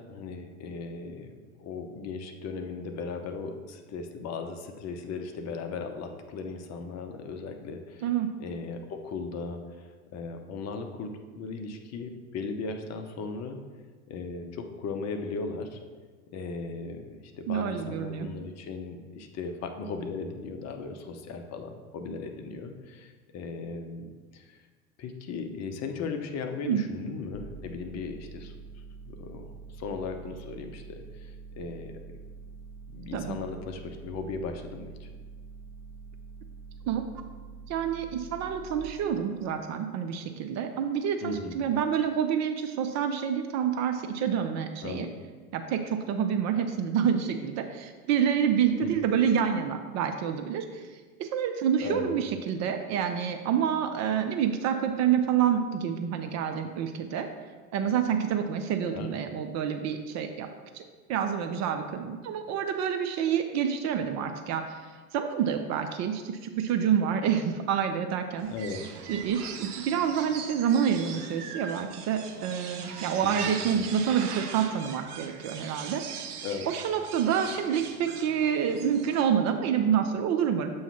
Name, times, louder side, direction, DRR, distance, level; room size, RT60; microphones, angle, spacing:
voice 1, 0.0-8.1 8.4-13.6 14.1-15.8 16.3-24.6 25.0-29.5 29.8-32.0 32.9-35.1 41.2-41.6 44.8-45.1 48.8-48.9 51.8-52.2 58.8-59.1 68.5-68.9 73.4-73.8 76.4-76.7, left 4 dB, 35° left, 6 dB, 0.8 m, -37 dB
voice 2, 17.5-18.3 26.7-26.8 33.1-33.4 36.9-37.0 37.7-45.1 45.5-50.8 51.2-57.3 57.7-60.5 60.7-64.8 65.1-68.5 69.1-76.3 76.7-80.7, right 8 dB, 40° right, 6 dB, 0.5 m, -28 dB
sound 1, 27.3-38.8, right 4 dB, 10° left, 1.6 m, -46 dB
sound 2, 68.4-79.3, right 7 dB, 80° right, 0.8 m, -40 dB
7.1 x 3.1 x 5.7 m, 1.4 s
hypercardioid pair, 95°, 45 cm